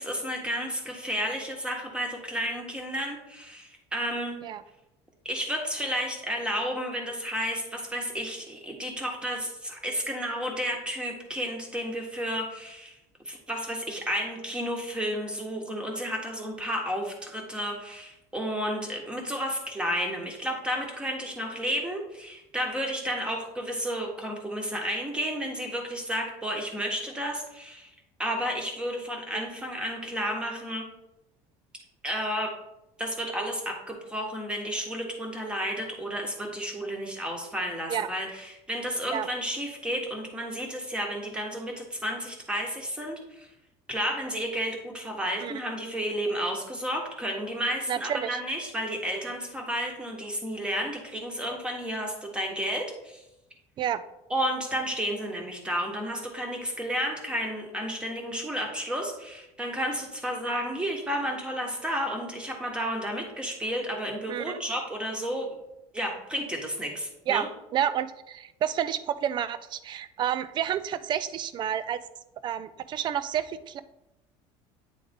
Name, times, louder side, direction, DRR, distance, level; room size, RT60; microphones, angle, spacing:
voice 1, 0.0-4.4 5.3-13.0 13.2-27.9 28.2-30.8 32.0-32.5 33.0-43.5 43.9-53.2 54.3-65.6 65.9-67.5, equal, 10° right, 1 dB, 1.2 m, -32 dB
voice 2, 47.9-48.3 53.8-54.0 64.3-64.6 67.3-67.4 67.7-72.0 72.4-73.8, right 10 dB, 40° right, 14 dB, 0.4 m, -29 dB
9.2 x 3.5 x 3.5 m, 0.89 s
cardioid pair, 140°, 13 cm